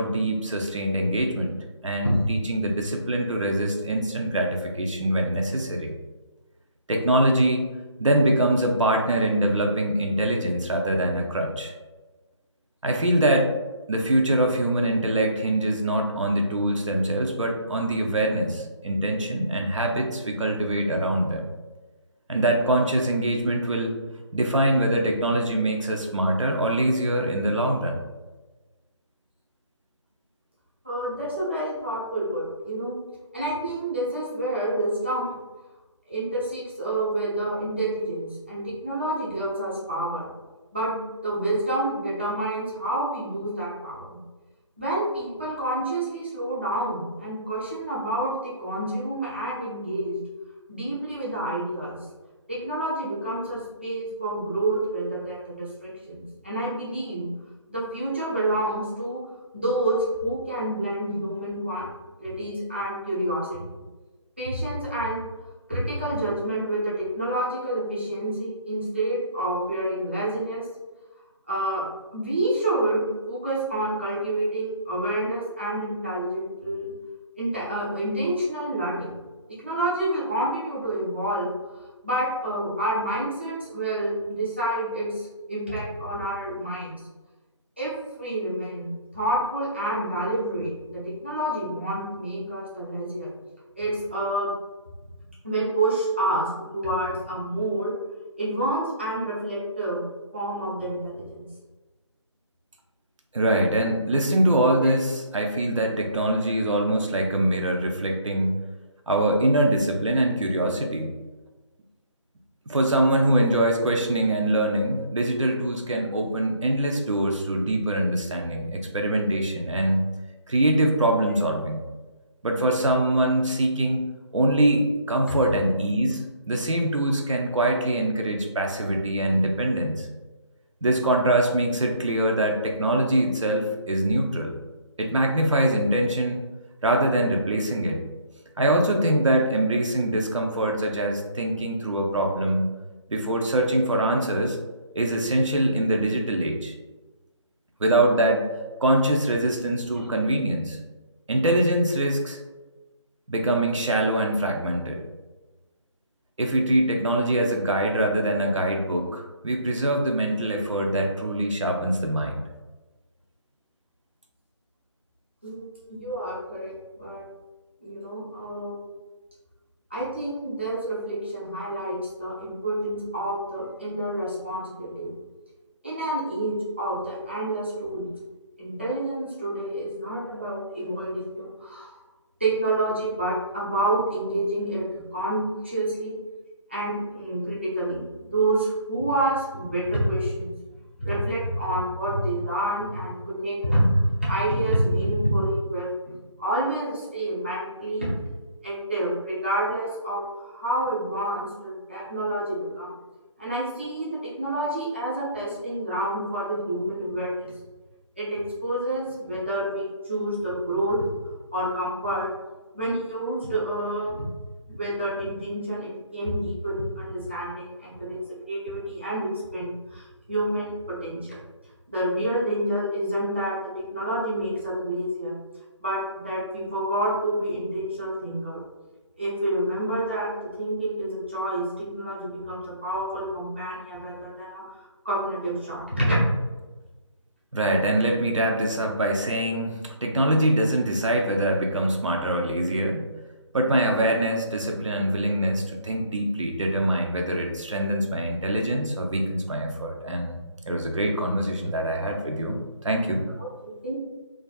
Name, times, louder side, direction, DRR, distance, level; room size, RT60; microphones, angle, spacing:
voice 1, 0.0-1.5 1.8-5.9 6.9-7.6 8.0-11.7 12.8-13.5 13.9-21.5 22.3-24.0 24.3-28.0 103.3-108.6 109.1-111.2 112.7-120.1 120.5-121.8 122.4-124.1 124.3-130.1 130.8-134.5 135.0-136.4 136.8-138.0 138.6-142.6 143.1-144.6 145.0-146.7 147.8-148.5 148.8-150.8 151.3-152.4 153.3-155.0 156.4-162.4 237.5-243.0 243.5-250.4 250.7-253.2, right 1 dB, 80° right, 2 dB, 0.5 m, -23 dB
voice 2, 30.8-33.0 33.3-35.4 36.1-40.3 40.7-44.1 44.8-50.2 50.7-52.0 52.5-57.3 57.7-59.2 59.5-61.9 62.2-63.6 64.4-65.2 65.7-70.6 71.5-71.8 72.1-76.9 77.4-79.2 79.6-87.0 87.8-93.3 93.8-94.5 95.4-97.9 98.4-100.0 100.3-101.5 149.9-150.1 165.4-167.2 167.8-168.8 169.9-175.2 175.8-178.0 178.6-181.9 182.4-186.2 186.7-190.5 191.0-195.9 196.4-198.1 198.6-202.9 203.4-207.5 208.2-211.1 211.5-212.3 212.7-214.2 214.7-221.4 221.9-223.6 223.9-225.3 225.8-228.6 229.2-234.8 235.0-236.2 253.4-253.9, right 1 dB, 25° right, -8 dB, 0.4 m, -28 dB
2.4 x 2.3 x 2.3 m, 1.2 s
figure-of-eight pair, 165°, 16 cm